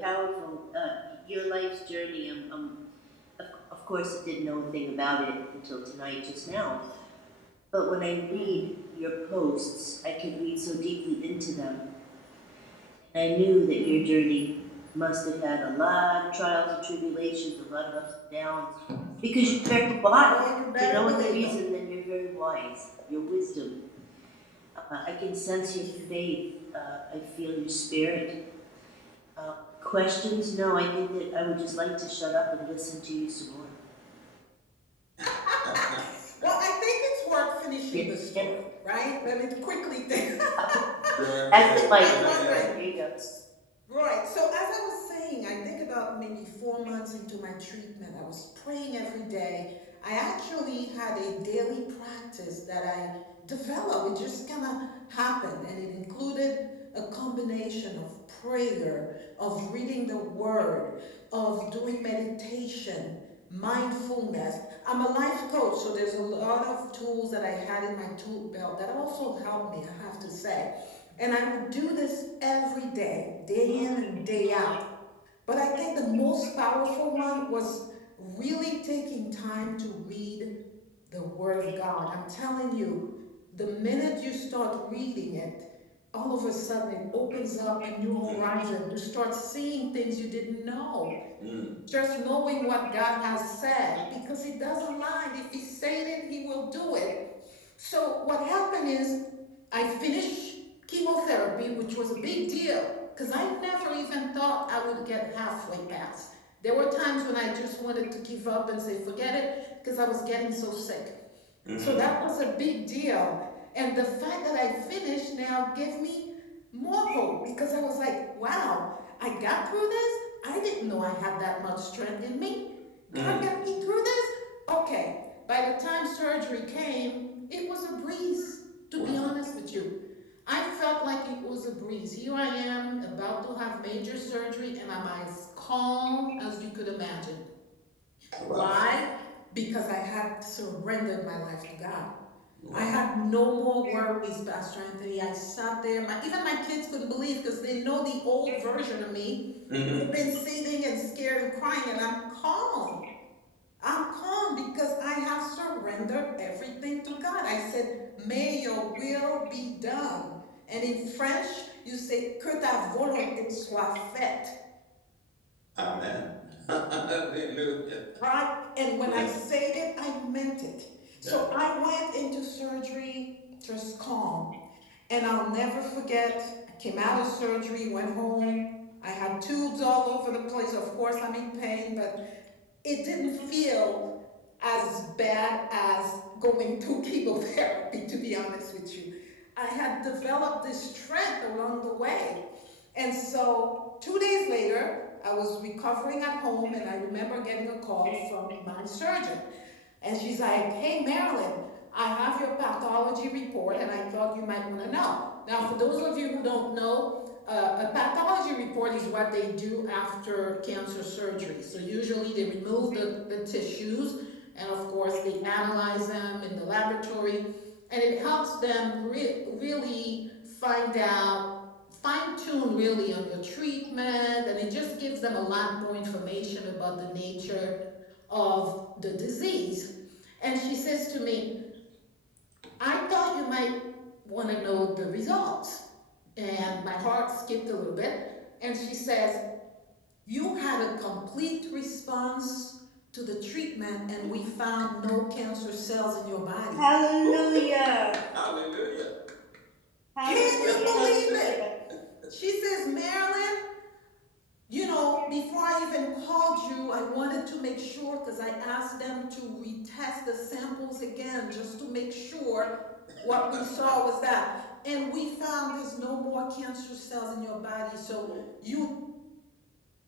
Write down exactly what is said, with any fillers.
Powerful, uh, your life's journey, um, um, of, of course I didn't know a thing about it until tonight, just now. But when I read your posts, I can read so deeply into them. And I knew that your journey must have had a lot of trials and tribulations, a lot of ups and downs, because you're very wise. For no other reason than you're very wise, your wisdom. Uh, I can sense your faith, uh, I feel your spirit. Uh, questions? No, I think that I would just like to shut up and listen to you some more. Well, I think it's worth finishing the story, right? Let me quickly think. As the fight. There you go. Right. So as I was saying, I think about maybe four months into my treatment, I was praying every day. I actually had a daily practice that I developed. It just kind of happened, and it included a combination of prayer, of reading the Word, of doing meditation, mindfulness. I'm a life coach, so there's a lot of tools that I had in my tool belt that also helped me, I have to say. And I would do this every day, day in and day out. But I think the most powerful one was really taking time to read the Word of God. I'm telling you, the minute you start reading it, all of a sudden it opens up a new horizon. You start seeing things you didn't know. Mm. Just knowing what God has said, because He doesn't lie. If He said it, He will do it. So what happened is I finished chemotherapy, which was a big deal, because I never even thought I would get halfway past. There were times when I just wanted to give up and say, forget it, because I was getting so sick. Mm-hmm. So that was a big deal. And the fact that I finished now gave me more hope, because I was like, wow, I got through this. I didn't know I had that much strength in me. God mm-hmm. got me through this? Okay. By the time surgery came, it was a breeze, to be honest with you. I felt like it was a breeze. Here I am, about to have major surgery, and I'm as calm as you could imagine. Wow. Why? Because I had surrendered my life to God. Wow. I had no more worries, Pastor Anthony. I sat there. My, even my kids couldn't believe, because they know the old version of me. Mm-hmm. They've been sitting and scared and crying, and I'm calm. I'm calm because I have surrendered everything to God. I said, may your will be done. And in French, you say, que ta volonté soit faite. Amen. Hallelujah. Right? And when I said it, I meant it. So I went into surgery just calm. And I'll never forget, I came out of surgery, went home. I had tubes all over the place. Of course, I'm in pain, but it didn't feel as bad as going through chemotherapy, to be honest with you. I had developed this strength along the way. And so two days later, I was recovering at home, and I remember getting a call from my surgeon. And she's like, hey, Marilyn, I have your pathology report, and I thought you might want to know. Now, for those of you who don't know, uh, a pathology report is what they do after cancer surgery. So usually they remove the, the tissues, and of course they analyze them in the laboratory, and it helps them re really find out, fine-tune really on your treatment, and it just gives them a lot more information about the nature of the disease. And she says to me, I thought you might want to know the results. And my heart skipped a little bit. And she says, you had a complete response to the treatment, and we found no cancer cells in your body. Hallelujah. Hallelujah. Can you believe it? She says, Marilyn, you know, before I even called you, I wanted to make sure, because I asked them to retest the samples again, just to make sure what we saw was that. And we found there's no more cancer cells in your body. So you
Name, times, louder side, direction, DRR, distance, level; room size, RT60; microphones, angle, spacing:
voice 1, 0.0-2.7 3.9-5.4 5.6-7.1 7.7-8.7 8.9-18.1 18.3-18.7 19.2-19.8 20.1-20.3 20.8-22.7 23.1-23.7 24.9-26.4 26.7-28.3 28.9-29.0 29.4-29.5 29.8-33.8 37.9-38.0 38.3-38.4 40.1-40.2 41.5-41.6 41.9-43.1 246.8-248.1 250.2-251.7, right 1 dB, 10° right, -3 dB, 0.4 m, -28 dB
voice 2, 8.3-8.6 13.8-14.0 20.2-21.5 25.6-26.1 30.3-30.4 35.2-35.9 36.4-41.2 41.6-42.7 43.2-43.3 43.9-49.7 50.0-53.1 53.4-56.6 56.9-63.2 63.5-74.7 75.5-77.8 78.2-80.5 81.1-83.0 83.5-85.5 86.1-91.2 91.9-97.1 97.5-99.2 99.7-100.5 100.9-102.9 103.2-106.3 106.6-111.0 111.8-113.4 113.7-116.3 116.7-118.8 119.2-120.2 120.4-122.6 123.1-124.4 124.7-125.1 125.4-128.6 128.9-129.9 130.5-135.3 135.6-137.4 138.5-142.1 142.7-149.4 149.9-153.0 153.8-157.9 158.2-160.3 160.7-164.5 168.2-170.7 171.1-173.3 173.6-174.5 175.1-176.5 176.8-178.7 179.0-182.4 182.8-184.0 184.6-192.4 192.7-193.7 194.0-194.9 195.2-201.6 201.9-205.2 205.5-207.1 207.5-217.4 217.9-220.2 220.6-221.4 222.0-227.7 228.3-229.9 230.2-231.4 232.8-233.7 234.2-235.8 236.4-238.1 238.6-239.4 240.3-242.7 243.1-246.8 250.2-251.5 252.3-253.6 254.7-262.8 263.2-268.3 268.6-268.9, left 2 dB, 50° left, 0 dB, 0.6 m, -30 dB
voice 3, 18.8-19.1 19.4-19.8 35.2-35.4 35.6-36.0 36.4-36.5 41.2-41.8 42.1-42.5 72.0-72.1 73.7-73.8 74.4-74.6 77.2-77.3 87.3-87.4 87.8-87.9 88.2-88.4 91.4-91.8 111.6-112.0 117.1-117.2 123.1-123.4 128.4-128.5 129.0-129.3 138.3-138.8 142.6-142.9 143.8-144.0 148.5-148.6 149.7-150.1 157.1-157.2 163.1-163.2 165.8-166.3 166.6-168.0 169.0-169.3 171.2-171.4 178.4-178.6 183.4-183.5 198.0-198.2 236.6-236.7 247.2-247.8 248.1-249.1 250.2-251.1 252.2-252.3 263.1-263.3 268.2-268.5, right 1 dB, 60° right, -1 dB, 0.7 m, -33 dB
4.6 x 2.8 x 2.4 m, 1.1 s
head